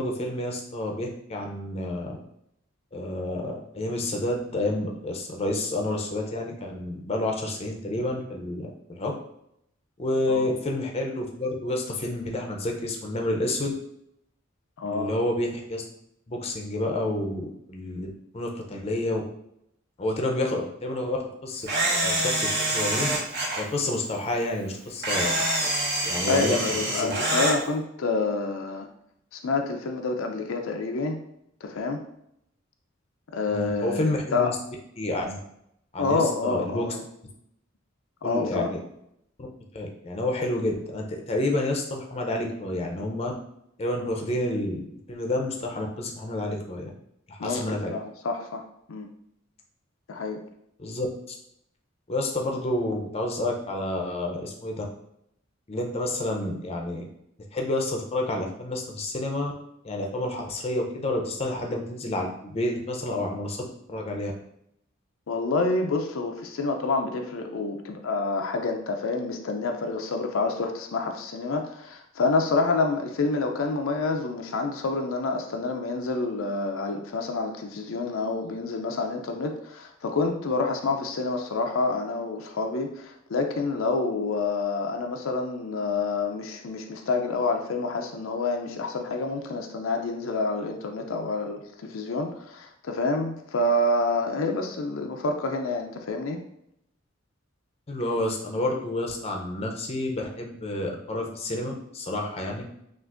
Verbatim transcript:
برضه فيلم يا اسطى بيحكي عن آه، أيام السادات، أيام الرئيس أنور السادات، يعني كان بقاله عشر سنين تقريبا في ال- في الحكم. اه وفيلم حلو برضه يا اسطى، فيلم بتاع أحمد زكي اسمه النمر الأسود، اللي اه هو بيحكي يا اسطى بوكسنج بقى والفنون القتالية. هو تقريبا بياخد تقريبا هو بياخد قصة شخص واتنين صغيرين. هي قصة مستوحاة يعني، مش قصة يعني ايوه مألوفة، هي قصة ايوه مش. انا كنت آه، سمعت الفيلم ده قبل كده تقريبا، انت فاهم. مم. هو آه فيلم حلو يا بتاع اسطى، بيحكي عن اه عن يا اه اسطى اه البوكس اه كله فاهم. يعني. قتال. يعني هو حلو جدا. أنت تقريبا يا اسطى محمد علي كلاي، يعني هم تقريبا واخدين الفيلم ده مستوحى من قصة محمد علي كلاي يعني، حسب ما أنا ممكن فاكر. فعلا، صح صح. مم. ده حقيقي. بالظبط. ويا اسطى برضه كنت عاوز أسألك على اسمه إيه ده، اللي أنت مثلا يعني بتحب يا اسطى تتفرج على أفلام يا اسطى في السينما، يعني يعتبر حصرية وكده، ولا بتستنى لحد ما تنزل على البيت مثلا أو على المنصات تتفرج عليها؟ والله بص، هو في السينما طبعا بتفرق، وبتبقى حاجة انت فاهم مستنيها بفارغ الصبر، فعاوز تروح تسمعها في السينما. فانا الصراحة لما الفيلم لو كان مميز ومش عندي صبر ان انا استناه لما ينزل آه، على في مثلا على التلفزيون او بينزل مثلا على الانترنت، فكنت بروح اسمعه في السينما الصراحة انا وصحابي. لكن لو آه، انا مثلا آه، مش مش مستعجل قوي على الفيلم وحاسس ان هو يعني مش احسن حاجة، ممكن استناه عادي ينزل على الانترنت او على التلفزيون. انت فاهم، فهي بس المفارقة هنا يعني، انت فاهمني. حلو أوي يا اسطى. أنا برضه يا اسطى عن نفسي بحب أتفرج في السينما الصراحة يعني.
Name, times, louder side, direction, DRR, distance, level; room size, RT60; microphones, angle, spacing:
voice 1, 0.0-2.2 2.9-9.1 10.0-13.7 14.8-15.8 16.3-19.2 20.0-21.7 22.0-23.2 23.6-25.3 26.0-26.6 26.9-27.1 33.5-34.6 35.0-35.4 35.9-36.9 38.2-38.8 39.7-43.3 43.8-46.9 47.3-47.9 50.8-51.1 52.1-54.9 55.7-57.0 57.5-59.5 59.8-63.6 63.9-64.3 97.9-102.7, left 1 dB, 30° left, 1 dB, 0.6 m, -29 dB
voice 2, 14.8-15.2 26.3-28.9 29.3-31.2 31.6-32.0 33.3-34.5 36.0-37.0 38.2-38.7 47.4-48.6 48.9-49.1 50.1-50.4 65.3-96.4, left 3 dB, 80° left, 3 dB, 0.5 m, -28 dB
Camera, 21.7-23.6 25.0-27.6, right 1 dB, 55° right, 1.1 m, -26 dB
5.9 x 2.5 x 2.5 m, 0.75 s
head